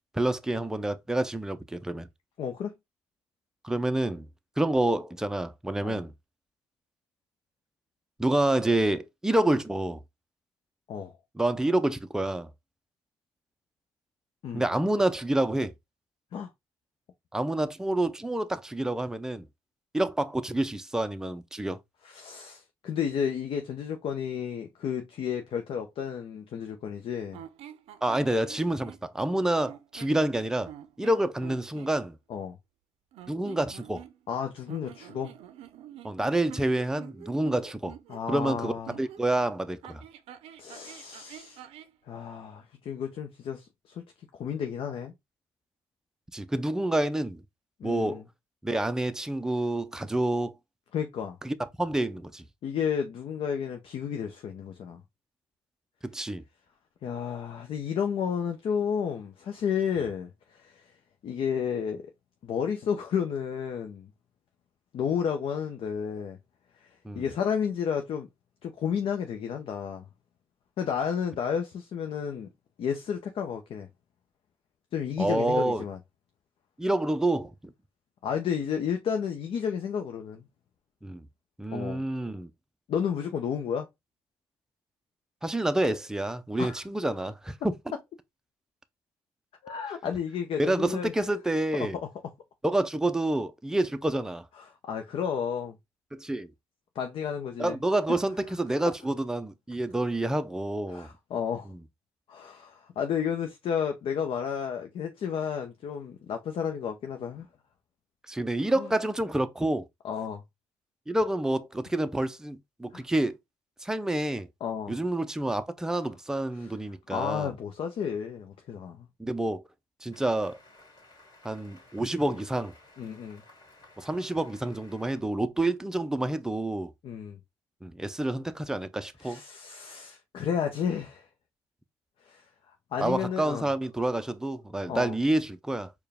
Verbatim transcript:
밸런스 게임 한번 내가 내가 질문해 볼게 그러면. 어, 그래? 그러면은 그런 거 있잖아. 어, 뭐냐면 누가 이제 일억을 줘. 어, 너한테 일억을 줄 거야. 근데 음. 아무나 죽이라고 해. 헉? 아무나 총으로 총으로 딱 죽이라고 하면은 일억 받고 죽일 수 있어? 아니면 죽여? 근데 이제 이게 전제 조건이 그 뒤에 별탈 없다는 전제 조건이지. 아, 아니다. 내가 질문 잘못했다. 아무나 죽이라는 게 아니라 일억을 받는 순간 어. 누군가 죽어. 아, 누군가 죽어? 어, 나를 제외한 누군가 죽어. 그러면 그걸 아, 받을 거야, 안 받을 거야? 아, 이거 좀 진짜 소- 솔직히 고민되긴 하네. 그치? 그 누군가에는 뭐 음, 내 아내, 친구, 가족 그러니까 그게 다 포함되어 있는 거지. 이게 누군가에게는 비극이 될 수가 있는 거잖아. 그치? 야, 근데 이런 거는 좀 사실 이게 머릿속으로는 노우라고 하는데 이게 음. 사람인지라 좀, 좀 고민하게 되긴 한다. 근데 나는 나였었으면은 예스를 택할 것 같긴 해. 좀 이기적인 어, 생각이지만. 일억으로도 아, 근데 이제 일단은 이기적인 생각으로는. 음. 어. 음. 너는 무조건 노은 거야? 사실 나도 S야. 우리는 친구잖아. 아니, 이게 그러니까 내가 그거 누구는, 선택했을 때 너가 죽어도 이해해 줄 거잖아. 아, 그럼. 그치? 반띵하는 나, 거지. 너가 그걸 선택해서 내가 죽어도 난 이해, 널 이해하고. 어. 음. 아, 근데 이거는 진짜 내가 말하긴 했지만 좀 나쁜 사람인 것 같긴 하다. 그치? 근데 일억까지는 좀 그렇고, 어, 일억은 뭐 어떻게든 벌 수, 뭐 그렇게 삶에 어. 요즘으로 치면 아파트 하나도 못 사는 아, 돈이니까. 못 사지. 어떻게 사. 근데 뭐 진짜 한 오십억 이상, 응, 응, 뭐 삼십억 이상 정도만 해도 로또 일 등 정도만 해도 응. 음, S를 선택하지 않을까 싶어. 그래야지. 나와 아니면은, 가까운 어, 사람이 돌아가셔도 날, 날 어. 이해해 줄 거야.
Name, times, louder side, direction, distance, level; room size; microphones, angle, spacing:
voice 1, 0.1-2.1 3.6-4.3 4.6-6.1 8.2-10.0 11.4-12.5 14.5-15.7 17.3-19.5 19.9-21.8 28.0-30.7 31.0-32.2 33.3-34.0 36.0-37.9 38.3-38.7 39.0-40.0 46.3-47.4 47.8-48.2 48.6-50.5 51.4-52.4 56.0-56.4 67.0-67.2 75.2-75.8 76.8-77.7 81.0-81.2 81.6-82.5 85.4-87.7 90.6-92.0 92.6-94.4 96.1-96.5 97.6-101.1 108.3-109.9 111.1-113.4 113.8-114.5 114.9-117.5 119.2-119.6 120.0-120.6 121.4-122.7 124.0-126.9 127.8-129.4 133.0-135.9, right 1 dB, 5° right, 0.4 m, -28 dB
voice 2, 2.4-2.7 5.8-6.0 10.9-11.2 14.4-14.6 16.3-16.5 22.0-27.4 32.3-32.6 34.3-35.3 38.1-39.0 40.6-41.6 42.1-45.1 47.8-48.2 50.9-51.4 52.6-55.0 57.0-60.9 61.2-62.1 62.4-64.1 64.9-66.4 66.8-68.3 68.6-70.1 70.8-72.5 72.8-73.9 74.9-76.0 78.2-80.5 81.7-82.0 82.9-83.9 86.6-86.8 89.6-91.1 91.8-92.1 94.6-95.8 96.9-97.8 98.1-98.2 100.9-101.7 102.3-107.5 108.8-108.9 110.0-110.4 112.9-113.0 114.6-115.0 116.0-116.1 116.6-116.7 117.1-119.1 123.0-123.4 127.0-127.4 129.2-131.3 132.2-133.7 134.9-135.1, left 7 dB, 65° left, 0.6 m, -32 dB
sound 1, 27.3-29.1 29.6-30.2 30.7-31.9 33.1-34.4 34.7-39.2 39.8-42.0, right 10 dB, 85° right, 0.5 m, -47 dB
sound 2, 120.1-125.2, left 2 dB, 40° left, 2.2 m, -56 dB
4.5 x 2.2 x 3.3 m
cardioid pair, 90°, 10 cm